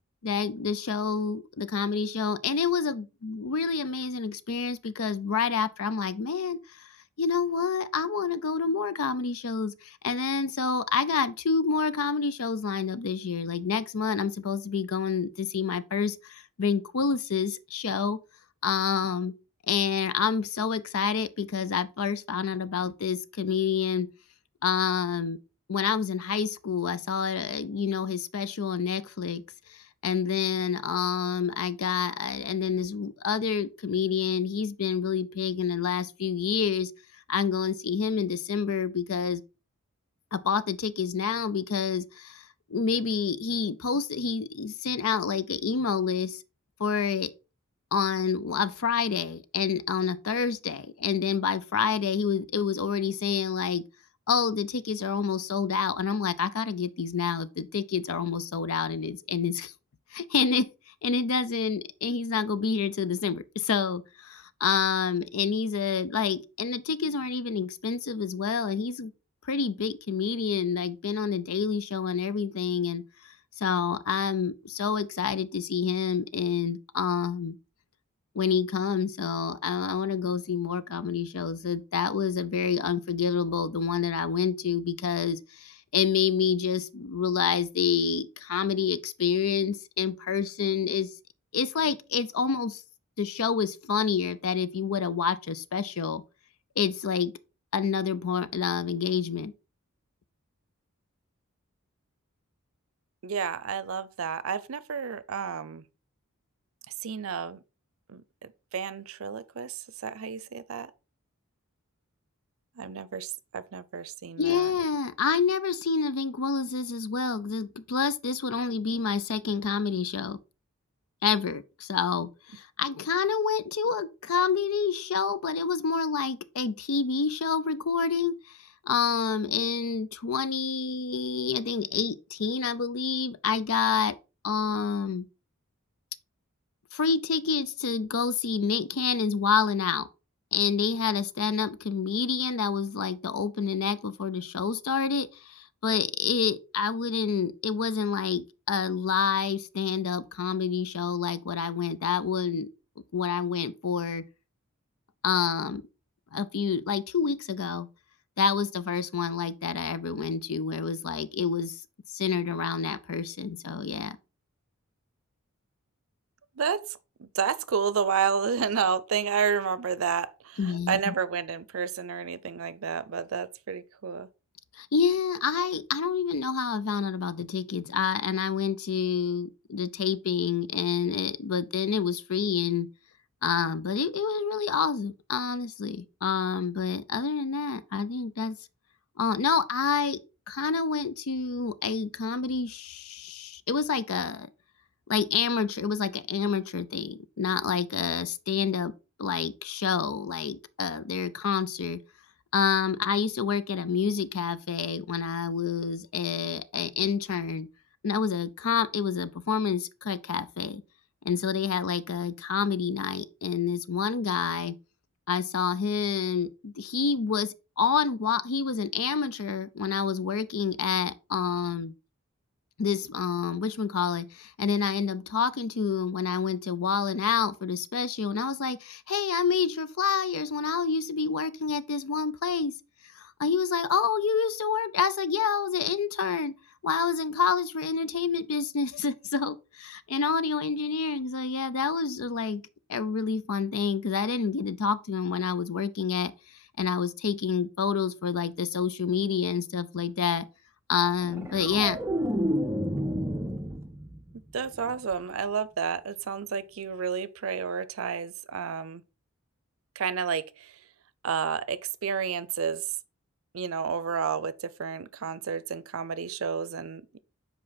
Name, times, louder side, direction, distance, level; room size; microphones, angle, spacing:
voice 1, 0.2-6.6 7.2-18.2 18.6-19.3 19.7-24.1 24.6-25.4 25.7-29.4 29.7-29.8 30.0-36.9 37.3-39.4 40.3-42.4 42.7-46.4 46.8-47.3 47.9-53.8 54.3-59.7 60.1-60.7 61.0-69.1 69.5-73.0 73.6-77.6 78.3-91.1 91.5-92.8 93.2-96.2 96.8-97.3 97.7-99.5 114.4-120.4 121.2-128.3 128.8-134.1 134.4-135.3 136.9-140.1 140.5-152.7 153.1-154.2 155.2-155.8 156.3-157.9 158.4-161.7 162.1-164.2 170.6-171.1 174.8-182.9 183.4-188.6 189.2-190.2 190.5-194.5 195.1-198.9 199.2-202.0 202.5-207.7 208.0-210.8 211.2-214.8 215.3-221.9 222.8-232.7 233.4-236.6 236.8-242.6 242.9-246.3 246.8-250.5 250.9-252.0, left 6 dB, 85° left, 0.6 m, -28 dB
voice 2, 103.2-105.8 107.0-107.6 108.1-110.9 112.8-114.7 166.6-174.3 254.5-259.0 260.0-260.8 261.2-262.8 263.5-267.2, right 6 dB, 70° right, 0.5 m, -30 dB
sound 1, 251.2-254.4 254.7-255.1, equal, 10° right, 0.6 m, -30 dB
7.7 x 4.9 x 4.0 m
head